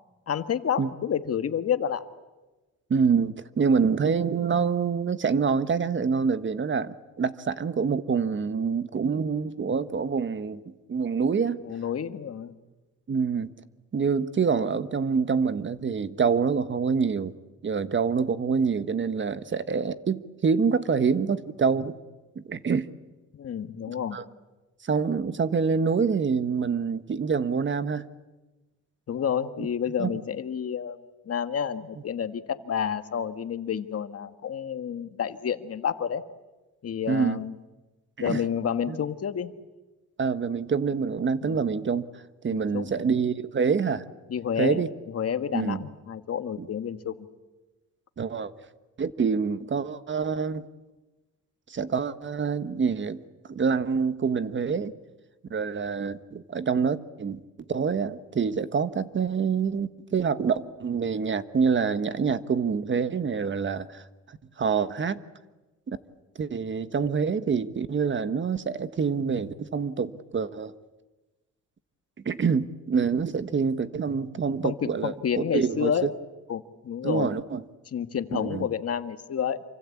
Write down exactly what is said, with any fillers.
Anh thích lắm, Ừm. cứ phải thử đi mới biết bạn ạ. Ừm, nhưng mình thấy nó nó sẽ ngon, chắc chắn sẽ ngon tại vì nó là đặc sản của một vùng cũng của của vùng vùng núi á. Vùng núi, đúng rồi. Ừm, như chứ còn ở trong trong mình á thì trâu nó còn không có nhiều, giờ trâu nó cũng không có nhiều cho nên là sẽ ít, hiếm, rất là hiếm có thịt trâu. Ừm, đúng rồi. Ờ, xong sau khi lên núi thì mình chuyển dần vô Nam ha. Đúng rồi, thì bây giờ mình sẽ đi ờ, Nam nhá. Đầu tiên là đi Cát Bà, sau rồi đi Ninh Bình, rồi là cũng đại diện miền Bắc rồi đấy. Thì ờ, Ừm. giờ mình vào miền Trung trước đi. À, về miền Trung đi, mình cũng đang tính vào miền Trung thì Miền mình Trung, sẽ đi Huế ha. đi Huế, Huế đi. Huế với Đà Nẵng, Ừm, hai chỗ nổi tiếng miền Trung. đúng rồi. Thế thì có sẽ có gì, lăng cung đình Huế, rồi là ở trong đó thì tối á, thì sẽ có các cái cái hoạt động về nhạc như là nhã nhạc cung đình Huế này, rồi là hò hát. Thì trong Huế thì kiểu như là nó sẽ thiên về cái phong tục ờ, nè, nó sẽ thiên về cái phong, phong Phong tục tục gọi là phong cổ kiến ngày truyền xưa hồi ấy. xưa. Ồ, đúng Đúng rồi. rồi, đúng rồi. Truyền, truyền Ừ. thống của Việt Nam ngày xưa ấy.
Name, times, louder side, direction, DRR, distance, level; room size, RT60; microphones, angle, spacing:
voice 1, 0.3-2.1 11.6-12.5 23.3-24.2 29.1-31.0 31.3-36.2 36.8-37.5 38.2-39.5 41.4-41.6 42.5-43.0 44.3-47.3 74.6-76.1 76.5-77.3 77.9-79.6, left 8 dB, 50° left, 10 dB, 1.7 m, -29 dB
voice 2, 2.9-11.6 13.1-13.5 13.9-17.3 17.6-22.0 22.3-22.9 24.1-24.2 24.8-28.1 30.0-30.2 37.1-37.4 38.2-38.4 38.9-39.0 40.2-42.0 42.4-44.0 44.6-44.9 45.5-45.8 46.6-46.7 48.2-48.5 49.0-50.7 51.7-53.2 53.5-54.9 55.5-65.2 65.9-66.0 66.4-70.7 72.2-76.1 77.0-77.6 78.3-78.7, right 5 dB, 40° right, 13 dB, 1.3 m, -26 dB
27.5 x 24.5 x 8.5 m, 1.1 s
cardioid pair, 90°, 30 cm